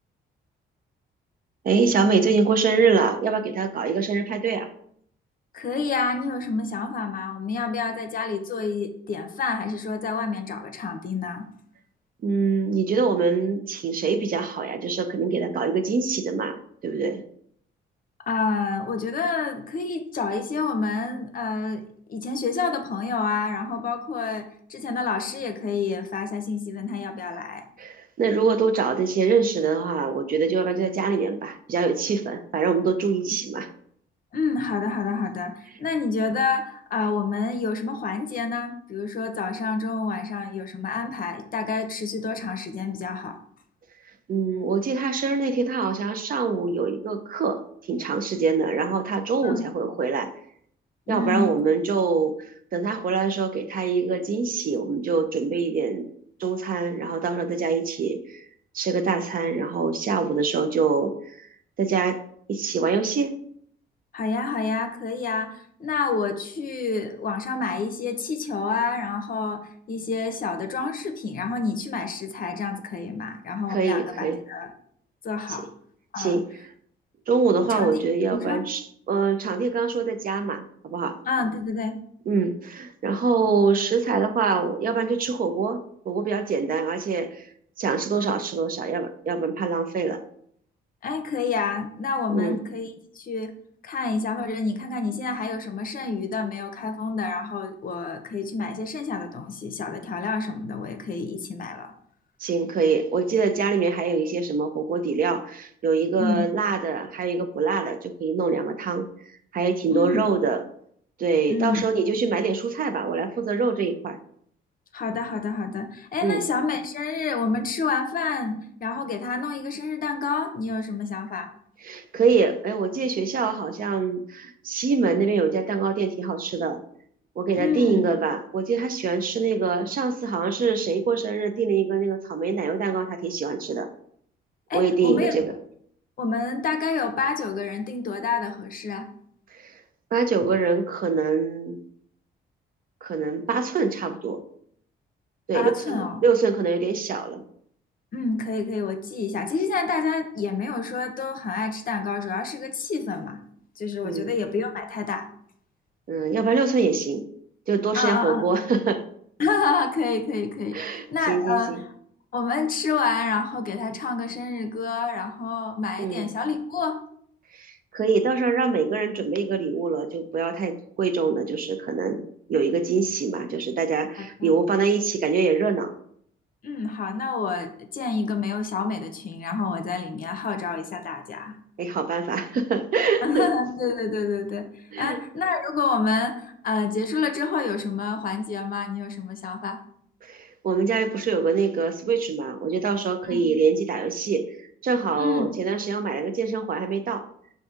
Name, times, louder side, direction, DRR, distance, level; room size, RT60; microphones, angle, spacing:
voice 1, 1.6-4.7 12.2-17.2 27.8-33.7 44.3-47.6 47.9-50.3 51.1-56.1 56.4-58.4 58.7-61.5 61.8-62.2 62.5-63.4 73.7-74.4 75.5-75.6 76.2-76.4 77.3-81.2 82.3-85.8 86.1-87.5 87.8-90.2 92.3-92.6 102.4-109.0 109.5-110.6 111.2-114.2 116.2-116.4 121.8-126.8 127.4-133.9 134.7-135.5 139.5-139.7 140.1-141.8 143.0-144.4 145.5-145.9 146.2-147.4 154.0-154.3 156.1-157.3 157.7-159.0 160.7-161.8 166.0-166.3 167.6-175.9 181.8-183.5 184.9-185.2 190.2-194.5 194.8-197.2, right 5 dB, 45° right, 8 dB, 0.5 m, -24 dB
voice 2, 5.5-11.5 18.3-21.8 22.1-27.7 33.3-33.4 34.3-43.4 49.4-49.7 51.1-51.5 64.1-74.7 75.2-75.7 76.1-76.4 77.7-78.0 78.3-78.7 81.3-82.0 91.0-93.5 93.8-101.9 106.2-106.5 109.9-110.3 111.5-111.9 114.9-121.5 127.5-128.1 134.7-135.3 136.2-139.1 145.5-146.2 148.1-153.4 153.8-155.3 157.9-158.4 159.4-161.8 162.3-167.0 174.2-174.5 176.6-181.6 183.2-184.7 185.0-189.8 193.2-193.4 195.2-195.5, left 4 dB, 45° left, 6 dB, 0.6 m, -28 dB
6.5 x 2.6 x 2.4 m, 0.66 s
cardioid pair, 90°, 20 cm